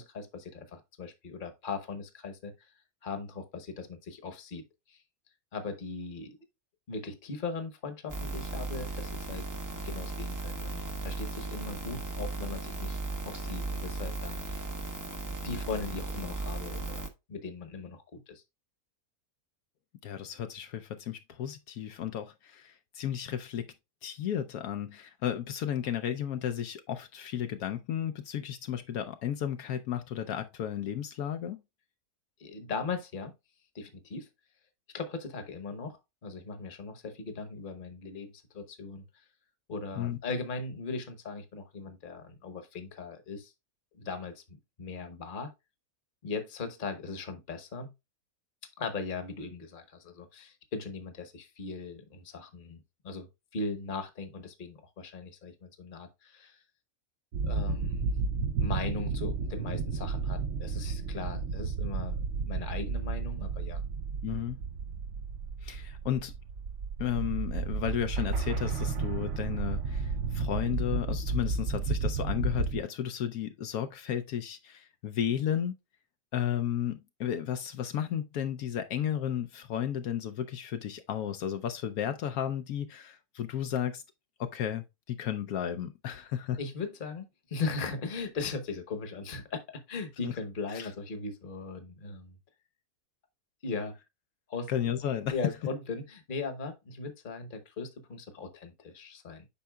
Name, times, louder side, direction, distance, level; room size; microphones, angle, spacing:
voice 1, 0.0-2.7 3.0-5.0 5.5-6.3 6.9-9.4 9.7-13.0 13.2-14.6 15.4-18.4 32.4-33.3 33.7-34.3 34.9-39.2 39.7-43.5 43.9-44.4 44.8-45.5 46.2-47.9 48.8-53.3 53.5-56.6 57.4-58.1 58.6-62.2 62.5-63.8 86.1-86.3 86.6-92.3 93.6-94.0 94.5-94.9 95.3-99.5, left 4 dB, 40° left, 1.1 m, -39 dB
sound 1, 8.1-17.1, right 3 dB, 20° right, 0.5 m, -36 dB
voice 2, 20.0-23.7 24.0-31.6 39.9-40.2 64.2-64.6 65.6-66.3 67.0-75.7 76.3-84.0 84.4-86.6 90.2-90.3 90.7-90.9 94.7-95.4, left 10 dB, 75° left, 1.1 m, -33 dB
sound 2, 57.3-72.8, right 4 dB, 60° right, 0.9 m, -32 dB
8.5 x 5.5 x 2.3 m
omnidirectional pair, 1.6 m